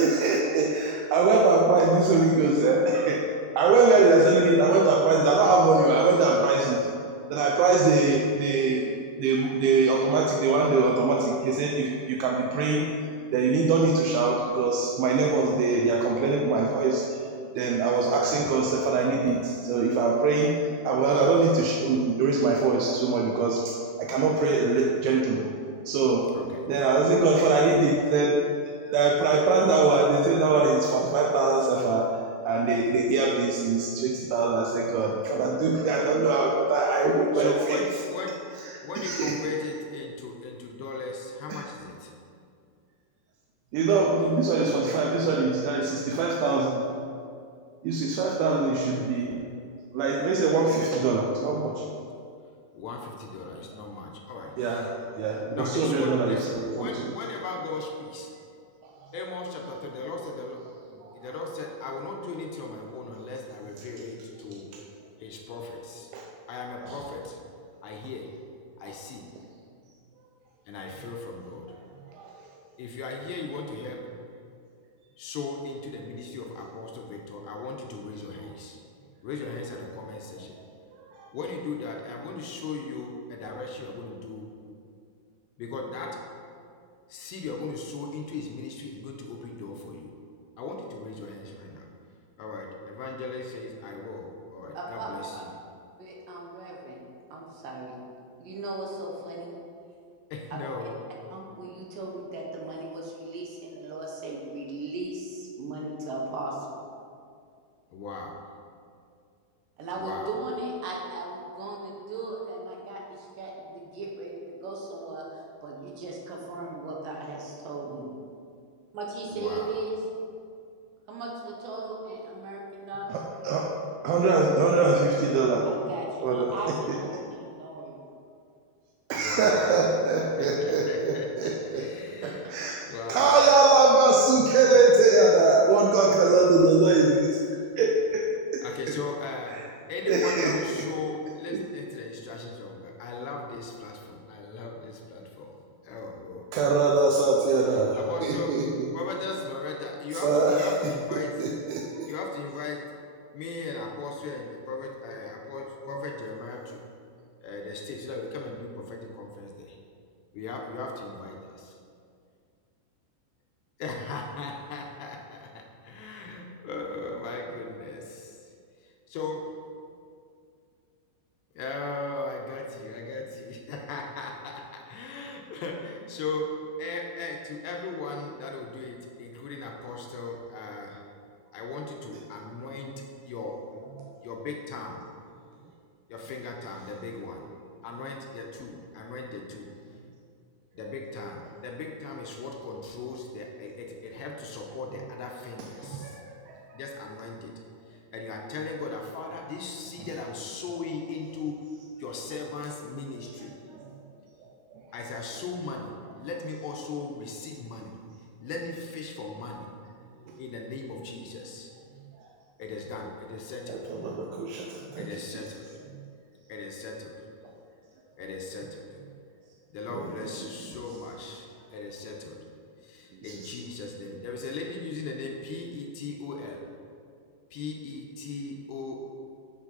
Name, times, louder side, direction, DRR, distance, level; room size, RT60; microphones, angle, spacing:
voice 1, 0.0-3.3 3.6-6.9 7.3-8.9 9.2-12.9 13.3-17.2 17.6-20.6 20.8-25.6 25.9-26.3 26.7-28.4 28.9-37.8 39.0-39.4 41.5-41.6 43.7-46.8 47.8-49.4 49.9-51.9 54.6-57.1 59.0-59.1 61.0-61.1 64.7-64.8 66.1-66.2 66.9-67.0 68.9-69.0 72.1-72.4 81.2-81.3 123.1-123.7 124.0-126.0 126.2-127.0 129.1-131.9 132.2-137.4 137.8-138.6 138.9-139.0 139.5-139.6 140.1-140.5 141.5-141.6 146.5-148.9 150.2-150.7 151.1-152.1 184.0-184.1 195.8-196.6 203.7-203.9 204.7-204.8 213.7-215.1 219.9-220.3 223.2-223.5, right 3 dB, 90° right, 0 dB, 3.0 m, -23 dB
voice 2, 26.3-26.7 37.3-38.4 38.8-42.1 52.7-54.9 55.5-58.3 59.1-60.6 60.9-64.7 65.2-66.1 66.5-67.4 67.8-68.3 68.8-69.3 70.7-71.8 72.8-74.1 75.2-78.8 79.2-80.6 81.3-84.5 85.6-86.2 87.1-90.1 90.6-91.9 92.4-95.5 100.3-101.0 107.9-108.4 110.0-110.3 119.3-119.8 129.2-129.6 130.4-132.6 132.8-133.4 138.6-139.6 139.9-147.4 147.6-148.6 148.9-151.4 152.1-152.8 153.3-156.8 157.4-159.8 160.3-161.8 163.8-168.4 169.1-169.4 171.6-181.0 181.5-183.6 184.2-185.0 186.1-187.5 187.8-189.7 190.7-196.2 196.7-197.5 197.9-201.6 202.0-203.5 204.9-207.9 208.4-209.7 210.4-211.7 212.6-213.8 215.0-215.8 216.5-217.2 218.2-219.0 219.7-222.4 222.8-226.6 227.5-229.1, left 3 dB, 80° left, 1 dB, 2.8 m, -37 dB
voice 3, 94.7-95.4 96.0-97.0 97.3-98.0 98.4-99.6 100.5-100.6 101.3-106.8 109.8-118.1 118.9-120.0 121.1-123.2 125.7-128.0, right 2 dB, 70° right, -2 dB, 2.1 m, -37 dB
8.6 x 7.7 x 4.0 m, 2.3 s
omnidirectional pair, 5.2 m